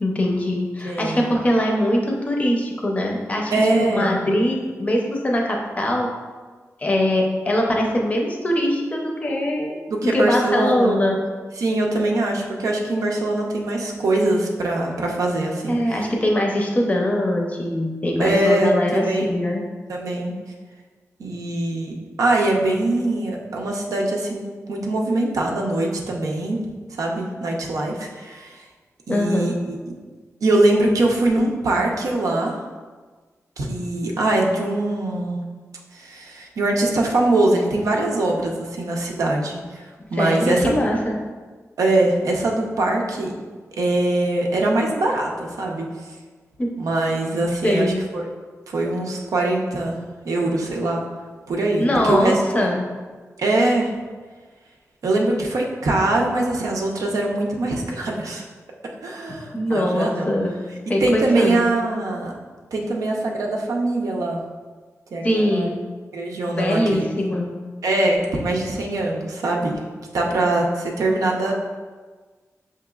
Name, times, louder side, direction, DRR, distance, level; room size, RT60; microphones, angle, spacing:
voice 1, 0.0-3.5 3.9-6.1 6.8-9.7 10.0-11.2 15.7-19.0 19.3-19.6 29.1-29.5 40.1-41.2 46.6-46.7 47.6-48.0 51.8-52.9 59.5-60.5 60.9-61.6 65.2-65.7 66.6-67.5, left 1 dB, 25° left, 0 dB, 0.5 m, -22 dB
voice 2, 0.8-1.2 3.5-4.1 9.9-10.9 11.6-16.0 18.2-19.3 19.9-20.4 21.2-26.6 26.9-28.7 29.1-30.0 30.4-32.6 33.6-35.5 35.9-40.7 41.8-43.3 43.8-45.9 46.8-48.3 48.7-50.0 50.2-51.0 51.5-52.3 53.4-53.9 55.0-58.4 59.0-60.3 61.0-62.3 62.7-64.4 65.1-65.7 66.1-67.1 67.8-69.8 70.1-71.5, right 2 dB, 80° right, -1 dB, 0.6 m, -22 dB
5.7 x 2.9 x 2.3 m, 1.4 s
wide cardioid pair, 175°, 6 cm